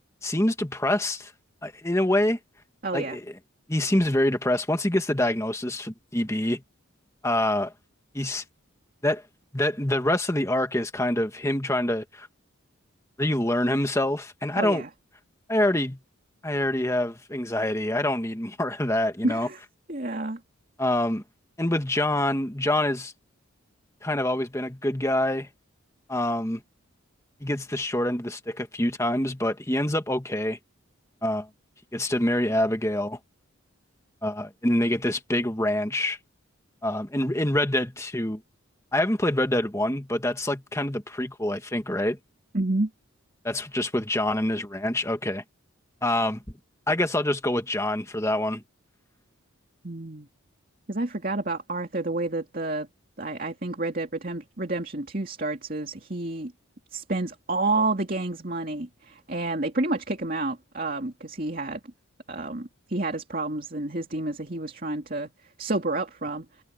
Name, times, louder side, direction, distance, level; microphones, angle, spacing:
voice 1, 0.2-1.3 1.6-2.4 2.9-3.2 3.7-6.6 7.2-7.7 8.1-8.4 9.0-9.2 9.5-12.3 13.2-14.8 15.5-16.0 16.4-19.5 20.8-21.2 21.6-23.1 24.0-25.5 26.1-26.6 27.4-30.6 31.2-31.5 31.9-33.2 34.2-36.2 36.8-38.4 38.9-42.2 43.4-45.4 46.0-46.4 46.9-48.6, left 1 dB, 15° left, 1.5 m, -26 dB
voice 2, 2.8-3.2 14.6-14.9 19.2-19.6 19.9-20.4 42.5-42.9 49.8-50.3 50.9-52.9 53.2-56.5 56.9-61.8 62.3-65.3 65.6-66.5, right 2 dB, 40° right, 2.6 m, -29 dB
head